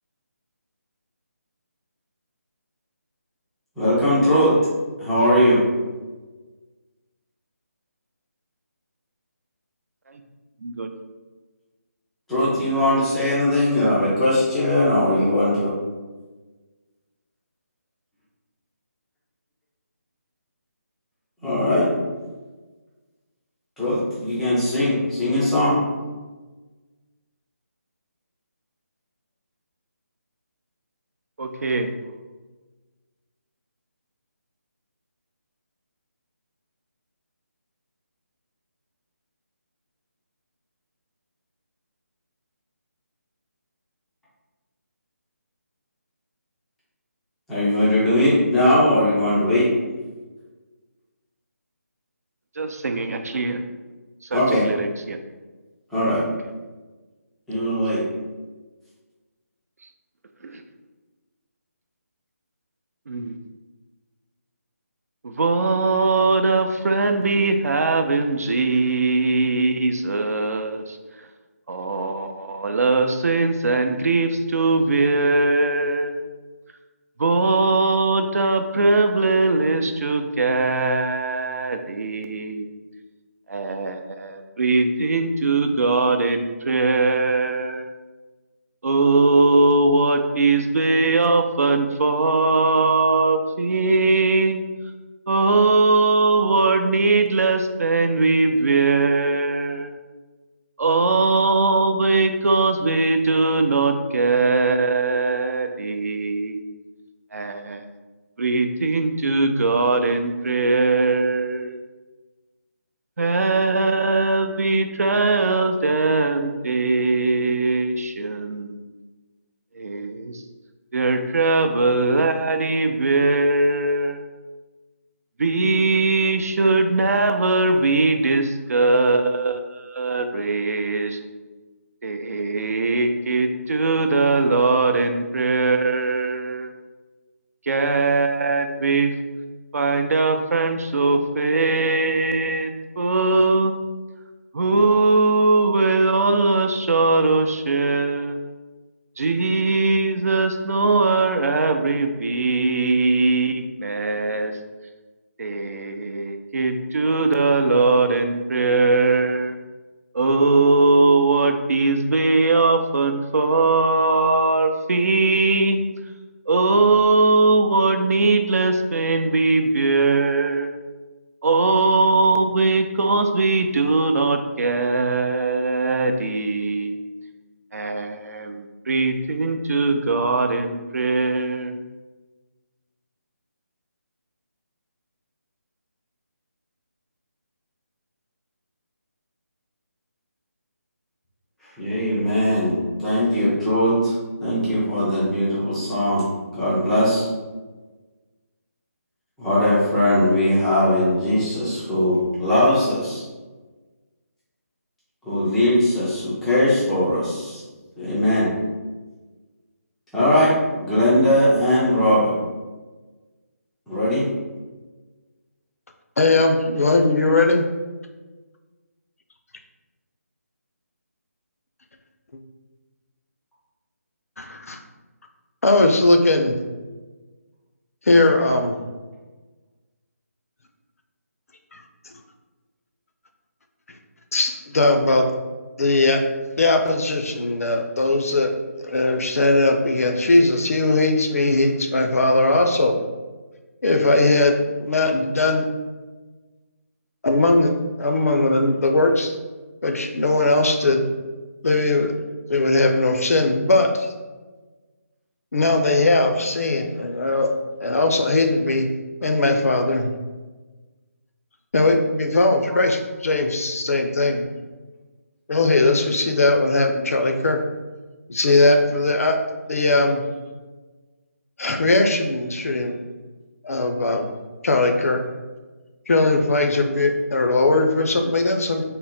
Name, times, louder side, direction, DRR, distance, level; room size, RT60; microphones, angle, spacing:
voice 1, 3.8-4.6 5.0-5.6 12.3-15.7 21.4-21.9 23.8-25.8 47.5-49.7 54.3-54.7 55.9-56.2 57.5-58.0 191.8-194.1 194.4-196.3 196.5-197.3 199.4-203.2 205.3-207.6 208.0-208.5 210.1-210.5 210.8-212.3 213.9-214.3, left 1 dB, ahead, -11 dB, 0.3 m, -19 dB
voice 2, 31.4-31.9 52.6-53.6 54.3-55.2 60.4-60.6 63.1-63.4 65.2-71.0 71.7-76.2 77.2-82.7 83.5-87.9 88.8-94.6 95.3-99.9 100.8-106.6 107.3-107.8 108.4-111.8 113.2-118.8 119.8-120.4 120.9-124.3 125.4-131.2 132.0-136.7 137.7-139.1 139.7-143.8 144.5-148.4 149.2-154.5 155.4-159.6 160.1-165.8 166.5-170.7 171.4-177.0 177.7-181.8, right 3 dB, 70° right, 6 dB, 0.5 m, -20 dB
voice 3, 216.2-217.7 224.4-224.8 225.6-226.6 228.1-228.8 231.7-231.8 234.3-235.3 235.8-236.2 236.6-238.5 238.8-243.0 243.8-245.7 247.2-249.4 249.8-251.1 251.6-252.1 252.5-254.1 255.5-257.5 257.8-258.9 259.2-260.1 261.7-264.5 265.5-267.6 268.3-269.4 269.7-270.2 271.6-273.0 273.6-274.3 274.6-275.2 276.1-278.8, left 2 dB, 65° left, 4 dB, 0.5 m, -19 dB
3.7 x 2.1 x 4.1 m, 1.3 s
hypercardioid pair, 175°, 9 cm